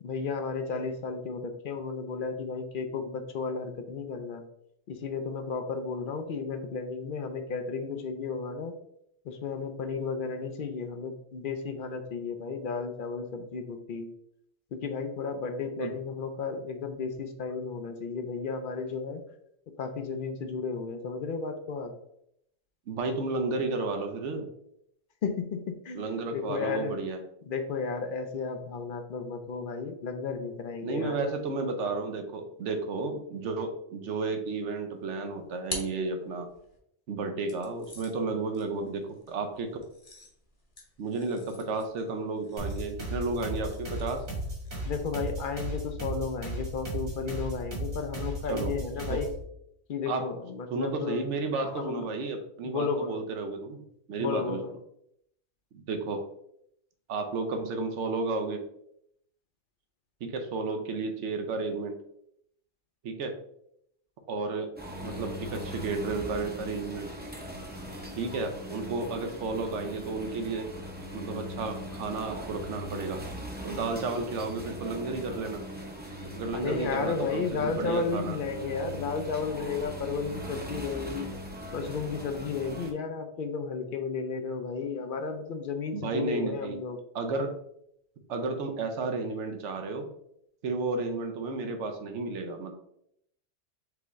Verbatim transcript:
भैया हमारे चालीस साल के हो रखे हैं, उन्होंने बोला है कि भाई केक को बच्चों वाला हरकत नहीं करना। इसीलिए तो मैं प्रॉपर बोल रहा हूँ कि इवेंट प्लानिंग में हमें कैटरिंग तो चाहिए होगा ना। उसमें हमें पनीर वगैरह नहीं चाहिए, हमें देसी खाना चाहिए भाई, दाल चावल सब्जी रोटी। क्योंकि भाई थोड़ा बर्थडे प्लानिंग हम लोग का एकदम देसी स्टाइल में होना चाहिए। भैया हमारे जो है वो काफी जमीन से जुड़े हुए हैं, समझ रहे हो बात को आप। भाई तुम लंगर ही करवा लो फिर। लंगर रखवा देखो लो, वो यार, बढ़िया है। देखो यार ऐसे आप भावनात्मक मत हो भाई, लंगर नहीं कराएंगे नहीं, मैं यार। वैसे तुम्हें बता रहा हूँ, देखो देखो, जो जो एक इवेंट प्लान होता है ये अपना बर्थडे का, उसमें तो लगभग लगभग देखो आपके क- मुझे नहीं लगता पचास से कम लोग तो आएंगे। कितने लोग आएंगे आपके? पचास? देखो भाई आएंगे तो सौ लोग आएंगे, सौ से ऊपर ही लोग आएंगे, पर हम लोग का चलो, ये है ना तो भाई कि देखो आप सुनो तो मतलब सही, मेरी बात तो सुनो हम। भाई, अपनी बात बोलो तो बोलो बोलते रहोगे तुम, मेरी बोलो बात भी बोलो। सुनो। देखो, आप लोग कम से कम सौ लोग आओगे, ठीक है? सौ लोग के लिए चेयर का अरेंजमेंट, ठीक है? और मतलब एक अच्छे केटरर का अरेंजमेंट, ठीक है? उनको अगर सौ लोग आएंगे तो उनके लिए मतलब अच्छा खाना आपको रखना पड़ेगा। तो दाल चावल खिलाओगे फिर तो लंगर ही कर लेना। अगर लंगर नहीं नहीं यार करना तो कम भाई, से कम दाल बढ़िया चावल नहीं खाना। खिलाएंगे यार, दाल चावल मिलेगा, परवल की सब्जी रहेगी, मशरूम की सब्जी रहेगी। यार आप तो एकदम हल्के में ले ले रहे हो भाई, हमारा मतलब जमीन से भाई जुड़े नहीं हुए नहीं हैं हम नहीं, लोग। अगर अगर तुम ऐसा अरेंजमेंट चाह रहे हो, फिर वो अरेंजमेंट तुम्हें मेरे पास नहीं मिलेगा।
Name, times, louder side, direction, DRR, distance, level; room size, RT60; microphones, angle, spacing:
voice 1, 0.0-4.5 4.9-8.7 9.2-14.1 14.7-19.2 19.8-21.9 25.2-26.0 26.3-26.9 27.5-31.3 44.8-49.3 49.9-51.2 51.6-52.1 52.6-53.2 54.2-54.7 76.5-81.3 81.7-87.0, left 5 dB, 60° left, 7 dB, 0.6 m, -33 dB
voice 2, 22.9-24.5 25.9-27.2 30.8-36.5 37.1-39.7 41.0-44.2 48.5-48.7 49.1-49.2 50.1-50.2 50.7-54.6 55.7-56.2 57.1-58.6 60.2-62.0 63.0-63.3 64.3-64.7 65.0-67.1 68.2-70.7 71.1-73.2 73.6-75.6 76.3-78.4 85.9-86.8 87.1-87.5 88.3-90.1 90.6-92.8, right 3 dB, 80° right, 5 dB, 1.0 m, -32 dB
sound 1, 35.0-36.8 37.5-45.1, left 1 dB, 35° left, 0.9 m, -47 dB
sound 2, 42.6-49.4, equal, 60° right, 1.9 m, -36 dB
sound 3, 64.8-82.9, equal, 10° right, 0.5 m, -40 dB
4.9 x 3.5 x 3.1 m, 0.75 s
omnidirectional pair, 1.2 m